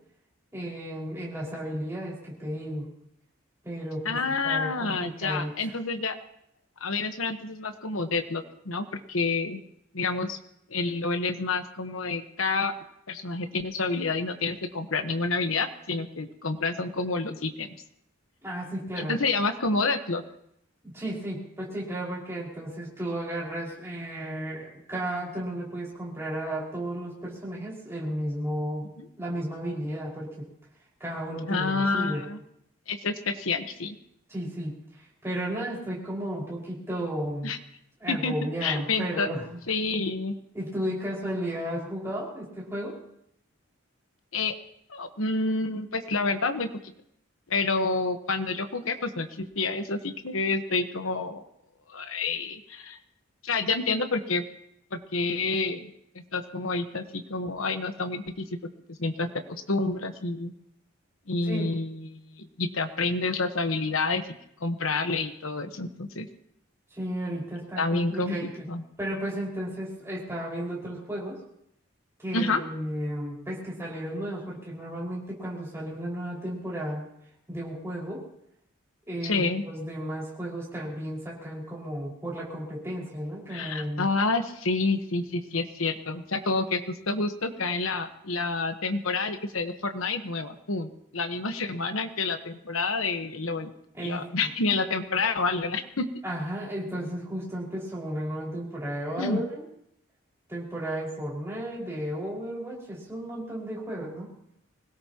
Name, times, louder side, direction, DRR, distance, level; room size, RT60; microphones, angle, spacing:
voice 1, 0.5-2.9 3.6-4.2 4.4-5.7 18.4-19.2 20.8-28.9 29.2-30.4 31.0-32.2 34.3-37.5 38.0-39.6 40.5-42.9 61.4-61.7 66.9-68.6 69.0-71.4 72.2-77.0 77.5-78.2 79.1-84.1 93.9-94.3 96.2-99.6 100.5-104.3, equal, 10° right, -5 dB, 5.1 m, -34 dB
voice 2, 4.0-6.2 6.8-9.6 9.9-10.4 10.7-12.7 13.1-17.7 19.0-20.2 29.0-29.1 31.5-32.4 32.9-34.0 37.4-37.6 38.1-38.3 38.6-39.3 39.7-40.4 44.3-44.5 44.9-46.7 47.5-51.4 51.9-53.0 53.4-54.4 54.9-58.4 59.0-60.5 61.3-64.3 64.6-66.3 67.8-68.3 68.7-68.8 72.3-72.6 79.2-79.6 83.5-93.7 94.0-96.1 99.2-99.4, left 3 dB, 80° left, 8 dB, 1.2 m, -28 dB
25.0 x 17.0 x 2.9 m, 0.75 s
head